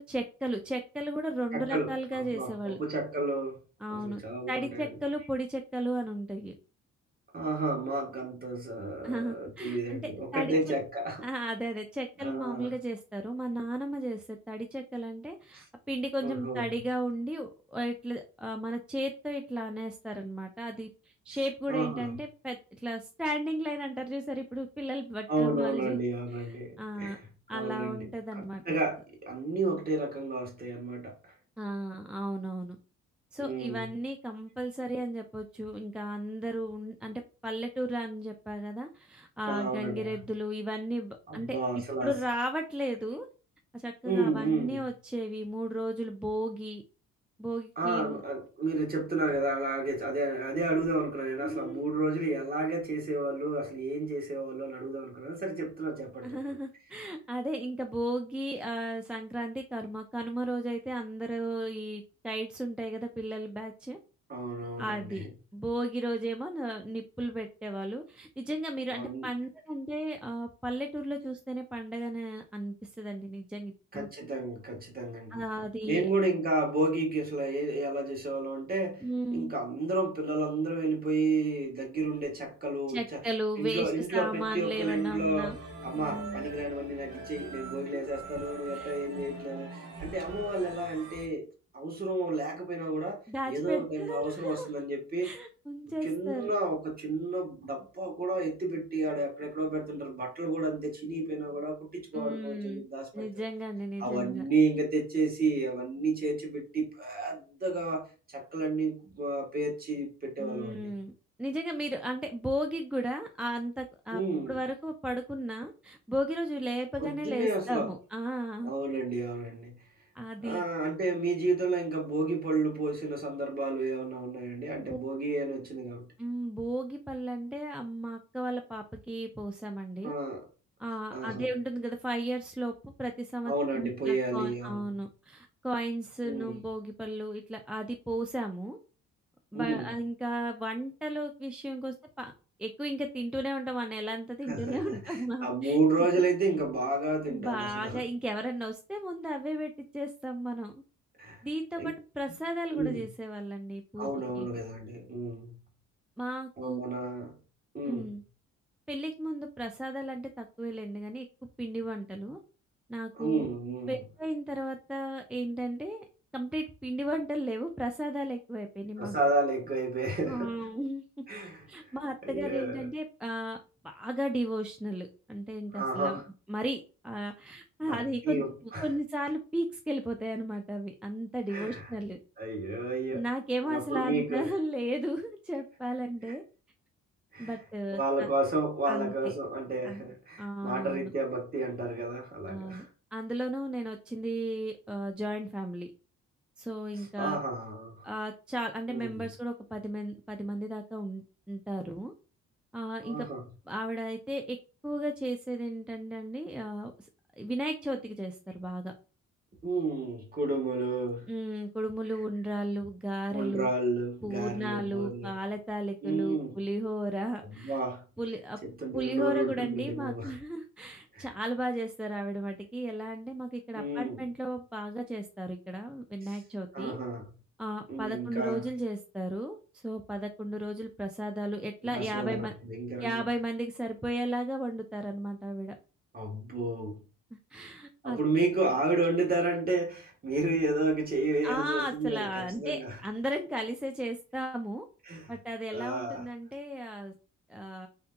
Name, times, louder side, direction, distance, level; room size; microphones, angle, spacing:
voice 1, 0.0-2.8 3.8-6.5 9.0-10.0 10.3-10.5 11.2-26.0 26.8-27.2 27.5-28.6 31.6-32.8 33.3-41.6 42.0-43.3 43.7-46.8 47.4-48.2 51.4-51.8 56.2-64.0 64.8-65.3 65.5-74.1 75.3-76.1 79.0-79.5 82.9-85.6 85.9-86.5 87.9-88.0 88.7-88.9 93.3-94.7 95.2-96.5 102.1-102.8 103.1-104.5 110.4-111.1 111.4-118.7 120.2-120.6 124.8-125.0 126.2-130.1 130.8-138.8 139.5-142.3 142.6-146.1 147.3-150.8 151.4-154.1 154.4-154.5 156.2-156.8 157.9-158.2 158.9-161.3 161.6-162.4 162.9-163.5 163.9-166.0 166.3-169.2 170.3-171.0 171.7-173.6 173.8-176.2 176.5-178.4 178.8-182.2 183.1-186.4 187.4-188.3 188.9-189.3 189.8-190.0 190.4-191.1 192.5-195.9 196.6-197.4 198.0-202.1 202.7-203.3 203.7-204.6 204.8-206.9 207.4-208.9 211.3-213.7 214.2-217.8 218.2-218.6 218.9-227.0 227.6-232.5 233.0-235.7 237.3-238.2 241.4-244.9 245.3-247.1 247.5-247.9, right 1 dB, 5° right, 0.3 m, -35 dB
voice 2, 1.5-3.6 3.9-5.0 7.3-11.3 12.2-12.7 15.5-15.6 16.2-16.8 21.7-22.1 25.3-31.3 33.4-33.9 39.5-40.2 41.3-42.1 44.0-44.9 47.8-56.6 64.3-65.2 68.9-69.3 73.9-75.3 75.8-79.0 79.3-83.2 83.6-85.6 85.8-91.5 91.7-93.2 93.5-95.3 96.0-103.3 104.0-110.9 114.1-114.6 117.0-117.9 118.6-119.8 120.4-126.1 130.0-130.4 131.1-131.5 133.4-134.9 136.2-136.6 139.5-139.9 144.5-148.0 151.2-151.4 151.8-151.9 152.3-152.4 152.7-153.1 154.0-155.6 156.6-157.4 157.7-158.2 163.1-164.0 169.0-170.5 171.3-171.7 172.2-172.9 175.7-176.2 177.8-178.9 181.5-181.9 182.4-183.2 183.6-184.5 186.2-186.3 187.3-187.6 187.9-192.9 196.9-198.1 198.9-199.3 203.0-203.5 209.6-211.3 213.3-215.4 216.0-216.6 217.4-218.0 218.6-220.3 221.1-221.3 223.7-224.2 226.2-226.4 226.7-227.3 227.9-228.7 231.8-233.2 236.1-237.0 238.0-243.0 245.1-245.3 245.7-246.2, right 2 dB, 30° right, 1.3 m, -32 dB
sound 1, 84.3-91.3, right 3 dB, 90° right, 1.2 m, -43 dB
3.4 x 2.8 x 2.2 m
cardioid pair, 90°, 30 cm